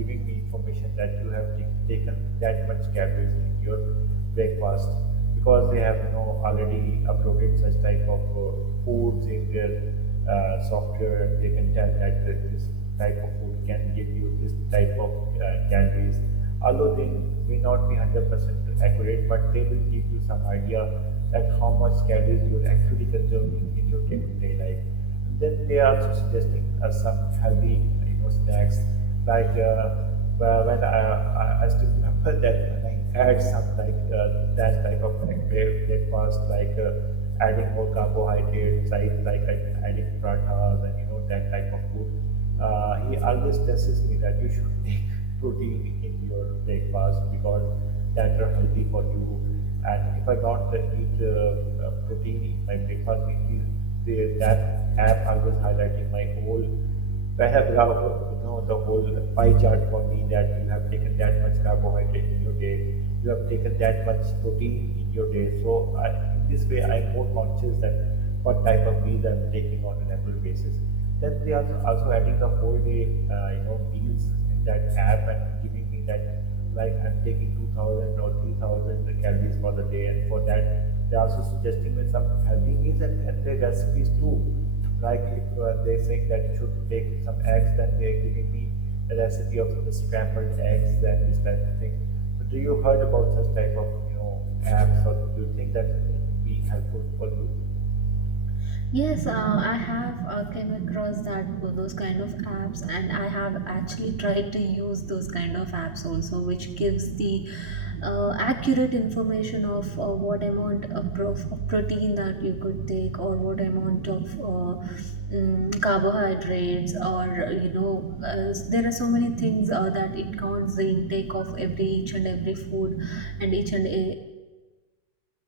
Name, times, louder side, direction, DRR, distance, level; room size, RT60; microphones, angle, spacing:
voice 1, 4.4-4.8 5.5-6.6 7.8-7.9 8.4-8.5 8.9-9.1 9.5-9.7 10.3-11.3 11.8-12.1 13.0-13.1 14.7-15.1 15.4-15.9 16.6-16.9 17.6-17.8 19.0-19.1 20.7-20.8 21.6-22.4 25.7-25.9 28.5-28.6 29.3-29.9 30.4-31.1 32.4-32.5 33.2-33.4 34.1-34.3 34.6-34.9 35.5-35.7 36.1-36.9 37.4-39.4 40.2-40.7 41.3-41.4 42.6-42.9 43.2-43.5 46.7-47.1 47.4-47.6 48.2-48.3 49.2-49.3 49.9-50.0 50.4-50.6 51.2-51.5 54.1-54.5 55.0-55.4 55.6-55.9 56.1-56.6 57.4-57.9 58.5-59.0 59.4-59.8 60.3-60.4 61.2-61.3 61.7-61.8 62.6-62.7 63.3-63.4 63.8-63.9 64.6-64.7 65.3-65.8 66.7-67.2 68.7-68.8 69.2-69.3 71.5-71.6 71.9-72.2 72.6-73.0 74.7-75.2 76.8-76.9 77.8-77.9 78.6-78.8 79.2-79.3 79.9-80.1 80.5-80.6 81.1-81.3 82.8-82.9 83.5-83.7 84.2-84.3 85.0-85.2 85.6-85.9 86.9-87.0 87.5-87.6 88.0-88.1 89.2-89.3 89.6-89.7 90.1-90.2 90.6-90.8 91.0-91.1 91.5-91.6 92.5-93.2 93.6-93.7 94.7-94.8 99.5-99.6, right 5 dB, 65° right, 5 dB, 2.6 m, -21 dB
voice 2, 98.6-111.4 111.7-124.1, right 2 dB, 85° right, 6 dB, 0.5 m, -27 dB
28.5 x 16.5 x 8.6 m, 1.3 s
omnidirectional pair, 3.4 m